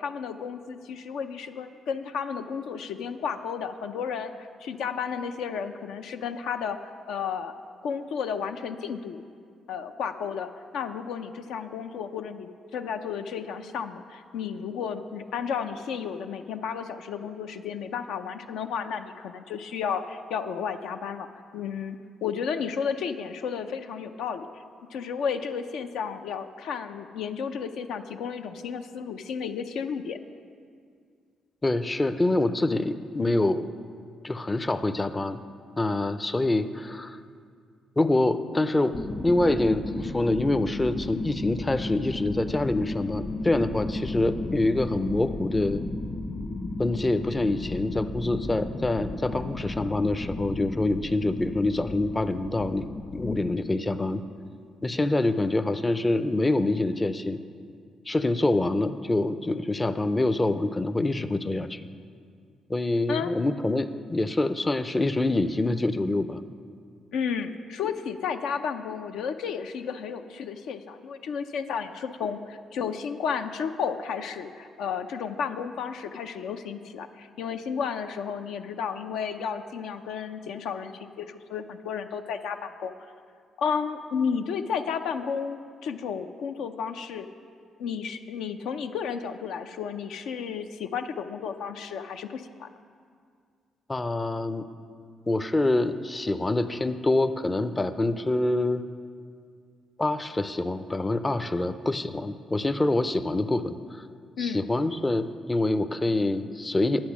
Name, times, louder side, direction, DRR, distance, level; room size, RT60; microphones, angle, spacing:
voice 1, 0.0-7.5 7.8-9.2 9.7-21.3 21.5-24.6 24.9-30.2 63.1-63.3 67.1-82.9 83.6-87.3 87.8-92.7 104.4-104.6, left 6 dB, 80° left, 7 dB, 0.5 m, -32 dB
voice 2, 31.6-33.7 34.2-35.4 35.8-37.2 38.0-38.9 39.2-45.8 46.8-52.8 53.1-54.2 54.8-57.4 58.1-61.9 62.7-66.4 93.9-94.7 95.3-98.8 100.0-104.0 104.4-107.0, left 2 dB, 20° left, 10 dB, 0.4 m, -26 dB
Looping Horror Groaning, 38.9-53.4, left 2 dB, 40° left, 1.0 m, -34 dB
10.5 x 8.0 x 6.0 m, 2.1 s
cardioid pair, 90°, 0 cm